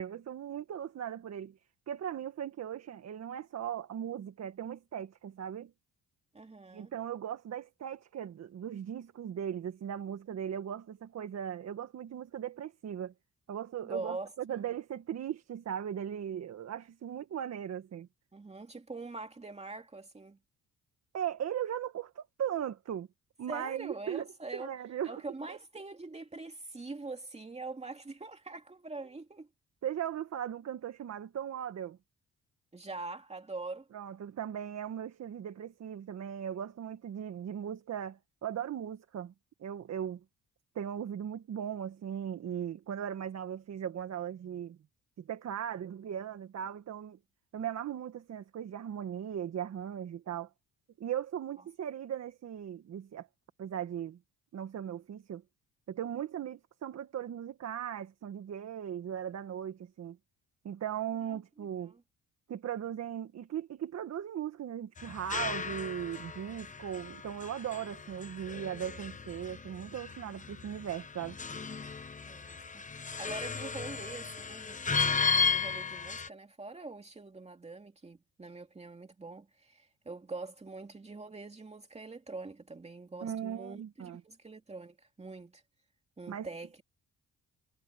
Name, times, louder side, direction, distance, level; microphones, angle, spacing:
voice 1, 0.0-1.6 1.9-5.7 6.7-13.1 13.5-18.1 21.1-23.1 23.4-24.3 24.5-25.1 29.8-32.0 33.9-39.3 39.6-40.2 40.7-44.8 45.2-47.2 47.5-50.5 51.0-53.3 53.6-54.2 54.5-55.4 55.9-60.2 60.6-61.9 62.5-71.4 83.2-84.2 86.3-86.5, right 9 dB, 60° right, 1.7 m, -38 dB
voice 2, 6.3-6.9 13.8-14.6 18.3-20.4 23.5-24.7 25.0-29.5 32.7-33.9 61.3-62.0 72.2-74.8 75.1-85.6 86.2-86.8, right 3 dB, 20° right, 2.6 m, -44 dB
abstract metal hits JA, 65.0-76.3, left 5 dB, 25° left, 1.1 m, -35 dB
cardioid pair, 90°, 30 cm